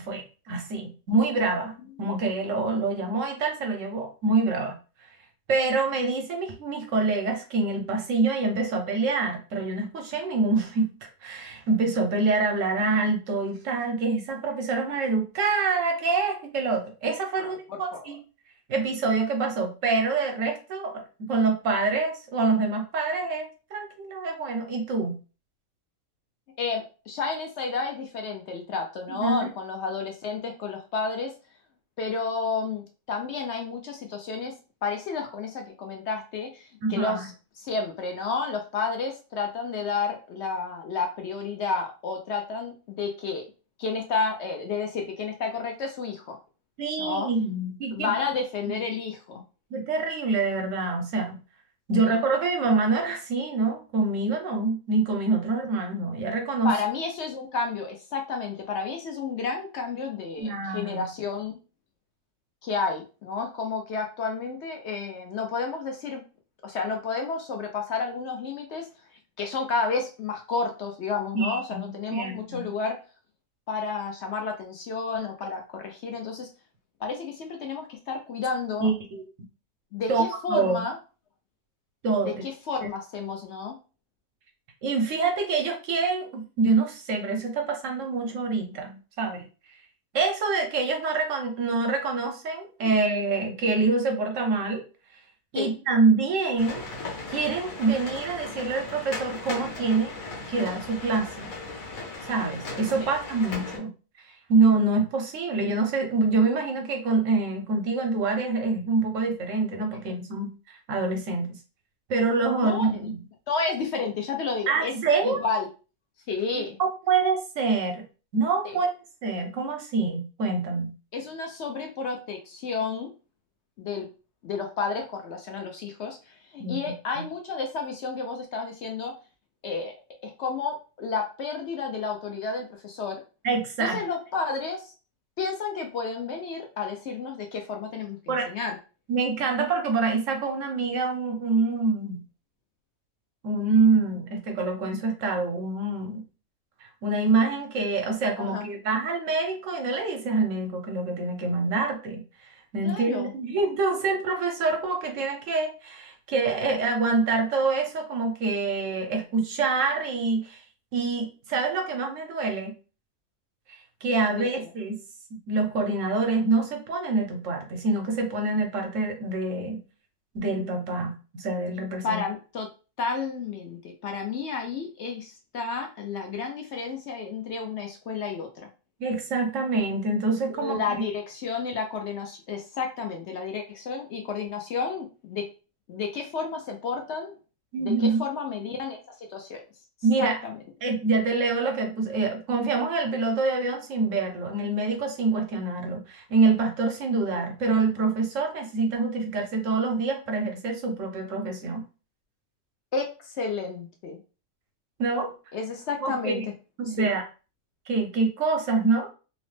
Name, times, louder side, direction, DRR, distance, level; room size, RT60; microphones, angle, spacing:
voice 1, 0.0-1.7 2.0-4.8 5.5-18.2 18.7-21.0 21.3-25.2 29.1-29.5 36.8-37.2 46.8-48.1 48.7-48.8 49.7-51.4 51.9-56.7 60.4-61.1 71.3-72.7 78.8-79.2 80.1-80.8 82.0-82.4 82.8-82.9 84.8-89.5 90.1-94.8 95.5-96.8 97.3-100.1 100.5-101.5 102.3-103.9 104.5-111.5 112.1-113.2 114.7-115.4 116.5-118.0 118.3-118.9 119.2-120.9 126.6-126.8 127.2-127.3 133.4-134.0 138.3-138.5 139.1-142.2 143.4-146.2 147.0-152.2 152.7-160.6 160.9-162.7 164.0-165.0 165.5-169.8 170.3-172.2 179.0-181.0 187.7-188.2 190.0-190.4 190.8-201.8 205.0-205.3 206.0-206.5 206.8-207.2 207.9-209.1, right 3 dB, 70° right, 4 dB, 1.0 m, -26 dB
voice 2, 17.4-18.0 26.6-31.3 32.0-34.5 34.8-37.3 37.6-43.4 43.8-46.4 47.0-47.3 47.9-49.4 56.6-61.6 62.6-66.2 66.6-68.9 69.4-73.0 73.7-76.5 77.0-78.9 79.9-81.0 82.2-83.8 92.8-92.9 95.5-95.7 103.0-103.1 109.9-110.0 112.5-113.0 113.5-114.9 115.2-115.7 116.3-116.8 118.6-118.8 121.1-123.1 123.8-124.1 124.4-129.1 129.6-129.9 130.2-133.2 133.8-134.9 135.4-138.8 148.4-148.7 152.8-153.3 164.3-164.4 172.0-172.7 173.0-178.7 180.5-185.5 185.9-187.4 187.8-189.0 189.3-189.6 190.2-190.6 202.9-204.2 205.5-206.4 207.0-207.1, left 4 dB, 65° left, 3 dB, 0.8 m, -31 dB
Heavy Rain, 96.6-103.8, left 3 dB, 85° left, 1.3 m, -37 dB
2.9 x 2.0 x 3.1 m, 0.33 s
omnidirectional pair, 1.4 m